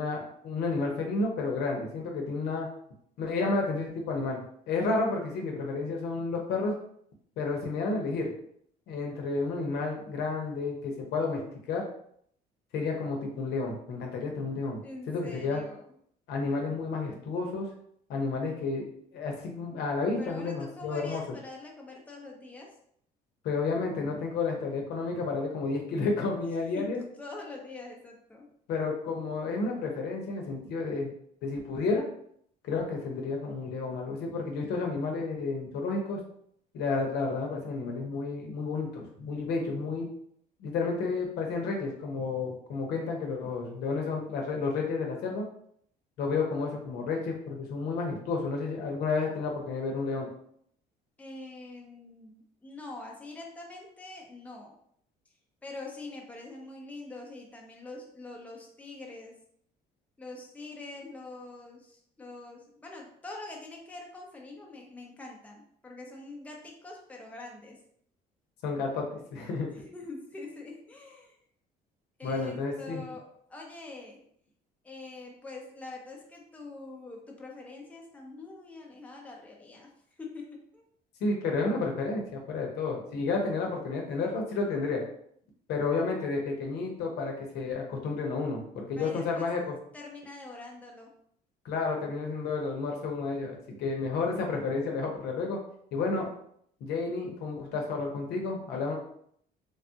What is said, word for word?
una- un animal felino, pero grande. Siento que tiene una... Me llama la atención ese tipo de animal. Es raro porque sí, mi preferencia son los perros, pero si me dan a elegir entre un animal grande que se pueda domesticar, sería como tipo un león. Me encantaría tener un león. ¿En Siento que sería serio? animales muy majestuosos, animales que así a la vista Pero son bueno, ¿tú cómo demasiado harías hermosos. para darle a comer todos los días? Pero obviamente no tengo la estabilidad económica para darle como diez kilos de comida diaria, Todos los días, exacto. pero como es una preferencia en el sentido de, de si pudiera, creo que tendría como un león o algo así, porque yo he visto los animales eh, zoológicos y la, la verdad me parecen animales muy, muy bonitos, muy bellos, muy, literalmente parecen reyes, como, como cuentan que los, los leones son las re- los reyes de la selva, los veo como eso, como reyes, porque son muy majestuosos, no sé si alguna vez has tenido la oportunidad de ver un león. Eh, no, así directamente no. Pero sí, me parecen muy lindos y también los, los, los tigres. Los tigres, los, los, bueno, todo lo que tiene que ver con felino me, me encantan, porque son gaticos pero grandes. Son gatotes. Sí, sí. Bueno, entonces sí. Esto, oye, eh, pues la verdad es que tu, tu preferencia está muy alejada de la realidad. Sí, pero es una preferencia, fuera de todo. Si llegara a tener la oportunidad de tenerlo, sí lo tendría. Pero obviamente de pequeñito para que se acostumbren a uno. Porque Va yo y con después salvaje, pues termina devorándolo. claro, termino siendo el almuerzo uno de ellos. Así que mejor esa preferencia, la dejo por luego. Y bueno, Jamie, fue un gustazo hablar contigo. Hablamos.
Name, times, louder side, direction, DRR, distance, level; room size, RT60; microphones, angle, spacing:
voice 1, 0.0-2.7 3.2-6.7 7.4-8.3 8.9-11.4 11.7-11.8 12.7-14.8 15.1-15.6 16.3-17.7 18.1-18.9 19.1-21.2 23.4-27.0 28.7-31.1 31.4-32.1 32.6-36.2 36.7-40.1 40.6-45.4 46.2-50.3 68.6-69.7 72.2-73.0 81.2-85.0 85.7-89.7 91.6-95.6 95.9-96.3 96.8-98.9, left 3 dB, 75° left, 1 dB, 0.8 m, -31 dB
voice 2, 14.8-15.9 20.2-22.8 26.6-28.5 51.2-54.8 55.6-59.4 60.2-67.8 69.7-71.4 72.2-74.3 74.8-79.9 80.2-80.8 88.9-89.5 89.9-91.1, left 3 dB, 10° left, -1 dB, 0.6 m, -44 dB
3.3 x 2.3 x 2.7 m, 0.67 s
cardioid pair, 110°, 17 cm